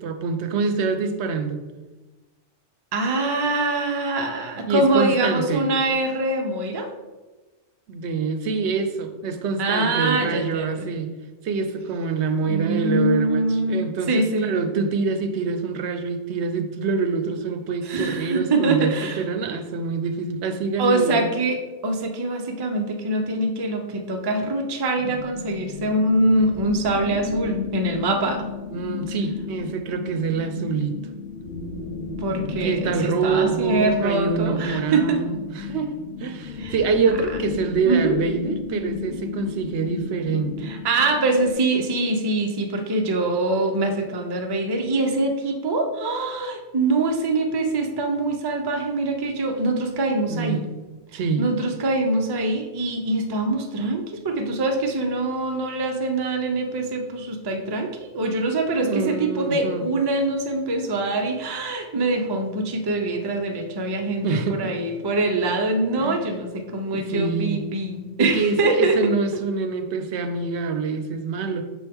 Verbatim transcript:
Apunta como si estuvieras disparando. Ah, Y es como digamos constante. una R de Moira. De, sí, eso, es constante el Ah, ya rayo entendí. así. Sí, es como en la Moira del Overwatch. Mm, sí, Entonces, sí. claro, tú tiras y tiras un rayo y tiras y claro, el otro solo puede correr o esconderse, pero no, eso es muy difícil. Así gana O el sea malo. que, o sea que básicamente que uno tiene que lo que toca es ruchar ir a conseguirse un, un sable azul en el mapa. Mm, sí, ese creo que es el azulito. Que Porque está el si estaba así de rojo, hay roto. uno morado. Sí, hay otro que es el de Darth Ujú. Vader, pero ese se consigue diferente. Ah, pero eso sí, sí, sí, sí, porque yo me acerqué a un Darth Vader y ese tipo, ¡ah! No, ese N P C está muy salvaje. Mira que yo, nosotros caímos ahí. Mm, sí, Nosotros caímos ahí y, y estábamos tranquis, porque tú sabes que si uno no le hace nada al N P C, pues está ahí tranqui. O yo no sé, pero es que ese tipo de ujú, una nos empezó a dar y ¡ah! Me dejó un puchito de vida y tras derecho había gente por ahí, por el lado. No, yo no sé cómo yo sí. viví. Es que ese, ese no es un N P C amigable, ese es malo.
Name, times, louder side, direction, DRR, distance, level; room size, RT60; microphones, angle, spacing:
voice 1, 0.0-1.6 4.7-5.7 7.9-11.1 11.4-21.3 28.7-31.0 32.6-40.7 50.3-50.6 51.1-51.4 58.8-59.9 64.2-64.7 66.0-66.2 66.9-67.6 68.2-71.6, right 4 dB, 70° right, 7 dB, 0.8 m, -25 dB
voice 2, 2.9-6.9 9.6-10.9 12.5-14.6 17.8-19.2 20.8-28.4 32.2-35.2 36.6-36.7 37.8-38.2 40.6-50.6 51.4-69.0, right 2 dB, 30° right, 3 dB, 0.5 m, -24 dB
Anxious Swell, 25.0-41.5, left 6 dB, 75° left, 0.9 m, -34 dB
6.1 x 4.5 x 3.5 m, 1.2 s
omnidirectional pair, 1.2 m